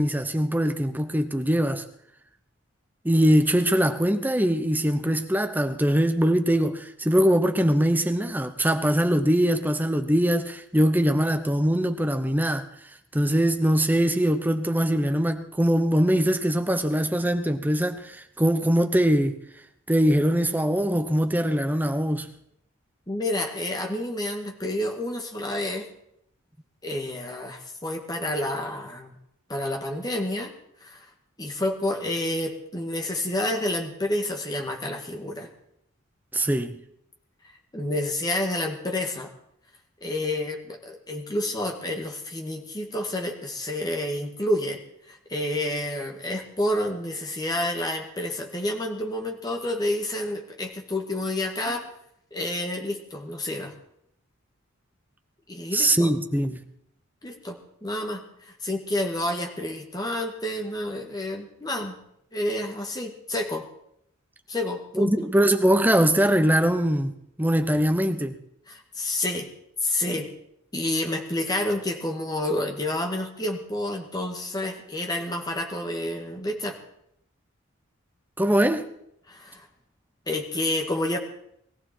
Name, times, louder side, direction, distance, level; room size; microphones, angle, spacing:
voice 1, 0.0-1.8 3.0-12.7 13.1-19.4 19.9-22.3 36.3-36.8 55.7-56.6 64.9-68.4 78.4-78.9, equal, 10° right, 0.9 m, -22 dB
voice 2, 23.1-25.9 26.8-29.1 29.5-30.5 30.8-31.1 31.4-35.5 37.7-39.3 40.0-44.8 45.1-51.9 52.3-53.7 55.5-56.1 57.2-62.0 62.3-63.7 64.5-65.1 68.7-69.5 69.8-70.3 70.7-76.8 79.3-79.7 80.3-81.2, left 1 dB, 20° left, 2.0 m, -29 dB
21.5 x 14.5 x 4.5 m
head